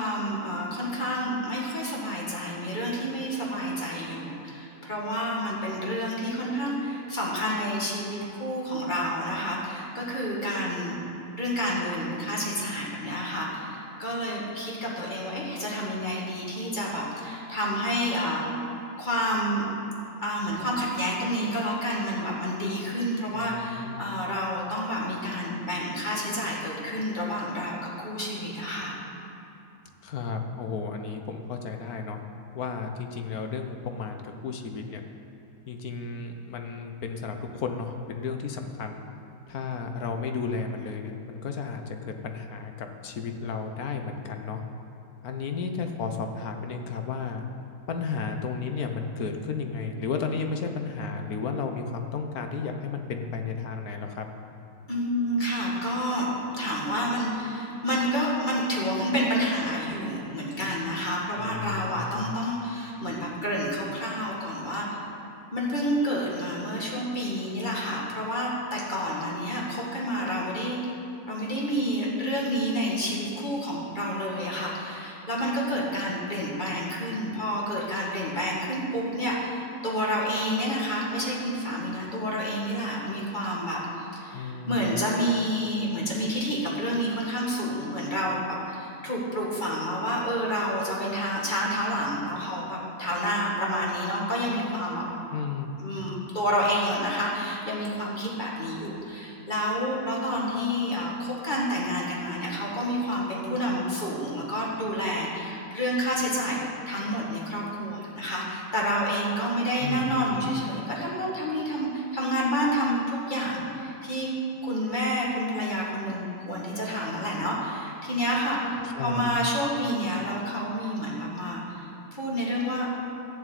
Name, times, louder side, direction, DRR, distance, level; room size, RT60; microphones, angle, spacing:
voice 1, 0.0-11.0 11.3-18.4 19.0-19.7 20.2-29.0 54.9-56.3 56.5-65.0 65.5-70.8 71.3-95.0 95.8-106.6 106.9-114.3 114.6-118.6 119.0-122.9, equal, 30° left, -4 dB, 2.3 m, -29 dB
voice 2, 23.3-24.1 30.0-32.2 32.5-35.0 35.7-39.0 39.5-44.6 45.2-47.4 47.9-54.3 61.4-62.2 84.3-84.9 95.3-95.7 109.8-110.4 118.8-119.2, left 5 dB, 75° left, 5 dB, 1.4 m, -33 dB
11.5 x 7.2 x 8.4 m, 2.8 s
omnidirectional pair, 1.6 m